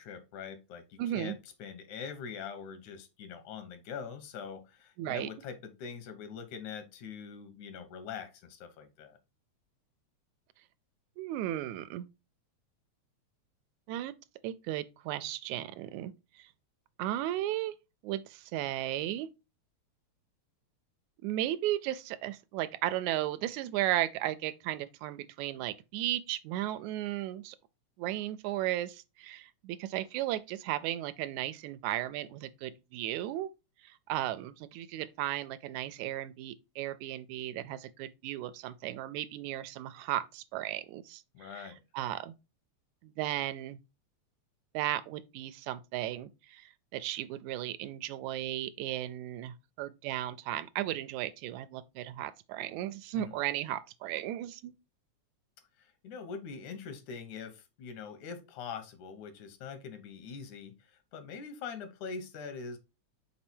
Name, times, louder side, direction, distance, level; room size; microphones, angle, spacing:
voice 1, 0.0-9.2 41.3-41.8 53.1-53.4 55.8-62.8, left 6 dB, 80° left, 2.4 m, -43 dB
voice 2, 1.0-1.3 5.0-5.3 11.2-12.1 13.9-14.1 14.4-16.5 17.0-17.7 18.0-19.3 21.2-27.6 28.0-33.5 33.8-42.3 43.0-43.8 44.7-54.7, right 13 dB, 85° right, 1.9 m, -35 dB
5.6 x 4.3 x 4.4 m
omnidirectional pair, 3.3 m